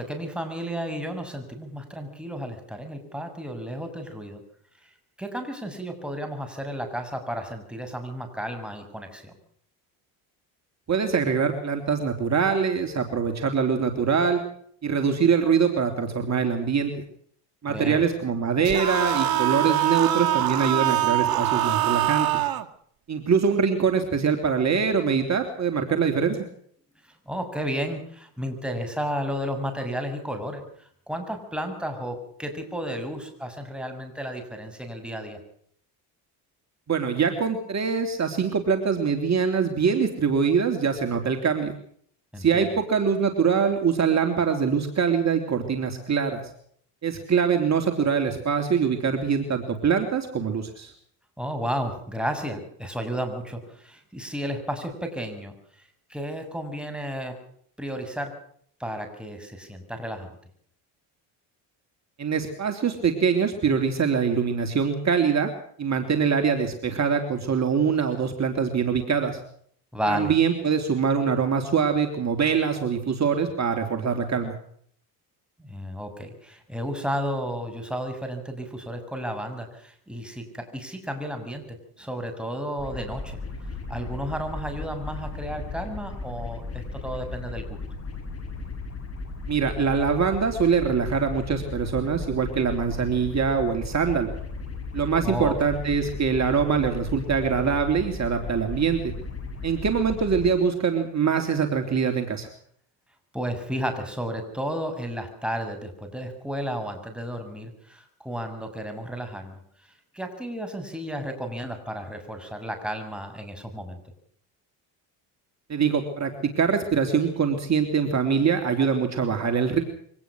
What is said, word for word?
Que mi familia y yo nos sentimos más tranquilos al estar en el patio, lejos del ruido. ¿Qué cambios sencillos podríamos hacer en la casa para sentir esa misma calma y conexión? Puedes agregar plantas naturales, aprovechar la luz natural y reducir el ruido para transformar el ambiente. Materiales Bien. como madera y colores neutros también ayudan a crear espacios más relajantes. Incluso un rincón especial para leer o meditar puede marcar la diferencia. Oh, qué bien. Me interesa lo de los materiales y colores. ¿Cuántas plantas o qué tipo de luz hacen realmente la diferencia en el día a día? Bueno, ya con tres a cinco plantas medianas bien distribuidas ya se nota el cambio. Si hay Entiendo. poca luz natural, usa lámparas de luz cálida y cortinas claras. Es clave no saturar el espacio y ubicar bien tanto plantas como luces. Oh, wow, gracias. Eso ayuda mucho. Y si el espacio es pequeño, ¿qué conviene priorizar para que se sienta relajante? En espacios pequeños prioriza la iluminación cálida y mantén el área despejada con solo una o dos plantas bien ubicadas. Vale. También puedes sumar un aroma suave como velas o difusores para reforzar la calma. Eh, ok. He usado, yo he usado diferentes difusores con lavanda y sí, ca- y sí cambia el ambiente, sobre todo de noche. ¿Algunos aromas ayudan más a crear calma o esto todo depende del gusto? Mira, la lavanda suele relajar a muchas personas, igual que la manzanilla o el sándalo. Lo más Ok. importante es que el aroma les resulte agradable y se adapte al ambiente. ¿En qué momentos del día buscan más esa tranquilidad en casa? Pues fíjate, sobre todo en las tardes, después de la escuela o antes de dormir, cuando queremos relajarnos. ¿Qué actividad sencilla recomiendas para reforzar la calma en esos momentos? Te digo, practicar respiración consciente en familia ayuda mucho a bajar el ritmo.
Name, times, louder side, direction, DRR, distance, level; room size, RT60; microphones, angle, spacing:
voice 1, 0.0-4.4 5.2-9.3 17.7-18.0 27.0-35.4 42.3-42.8 51.4-55.6 56.1-57.4 57.8-58.4 58.8-60.3 69.9-70.3 75.6-83.4 83.9-87.8 95.2-95.8 103.3-109.6 110.1-114.0, equal, ahead, 5 dB, 6.9 m, -32 dB
voice 2, 10.9-14.4 14.8-16.9 17.6-22.4 23.1-26.4 36.9-41.7 42.4-46.5 47.0-50.9 62.2-65.5 65.8-69.4 70.1-74.6 89.5-94.4 94.9-99.1 99.6-102.5 115.7-119.8, right 6 dB, 40° right, 5 dB, 3.3 m, -23 dB
sound 1, 18.6-22.7, right 13 dB, 55° right, 1.8 m, -24 dB
sound 2, 82.8-100.5, left 3 dB, 35° left, 7.3 m, -36 dB
24.0 x 19.0 x 6.3 m, 0.63 s
supercardioid pair, 85°, 43 cm